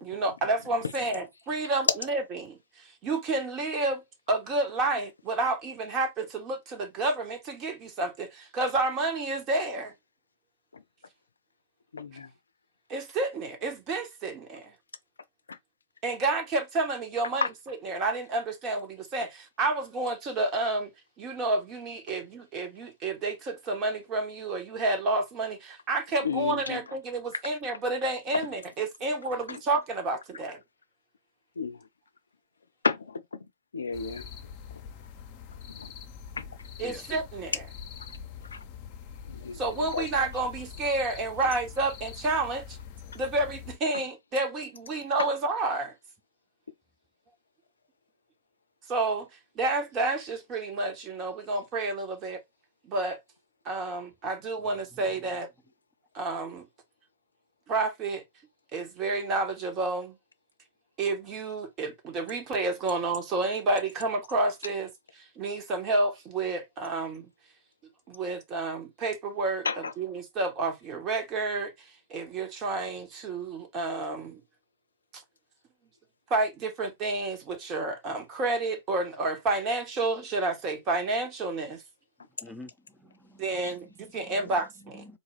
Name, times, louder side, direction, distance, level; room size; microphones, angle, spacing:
voice 1, 0.0-4.0 4.3-9.9 12.9-14.7 16.0-20.9 21.2-30.6 36.8-37.6 39.5-42.8 43.1-45.9 48.9-49.3 49.5-52.4 52.8-53.2 53.6-55.5 56.1-56.7 57.7-58.2 58.7-60.2 61.0-64.9 65.2-67.3 68.1-71.7 72.1-74.4 75.1-75.2 76.3-81.8 83.4-85.0, right 2 dB, 30° right, 1.2 m, -30 dB
voice 2, 11.9-12.3 15.5-15.6 17.4-17.5 26.2-26.8 27.3-27.4 28.3-28.4 29.5-29.6 31.6-31.8 32.8-33.2 33.7-34.3 35.7-35.9 36.4-36.5 38.5-38.6 39.3-40.1 41.4-41.5 43.9-44.0 45.2-45.3 69.6-69.9 83.6-83.7, left 5 dB, 75° left, 0.4 m, -32 dB
sound 1, 33.9-43.8, left 7 dB, 40° left, 0.7 m, -44 dB
voice 3, 82.4-83.7 84.2-84.6 84.8-85.2, left 1 dB, ahead, 0.7 m, -48 dB
4.0 x 2.3 x 3.2 m
figure-of-eight pair, 110°, 0 cm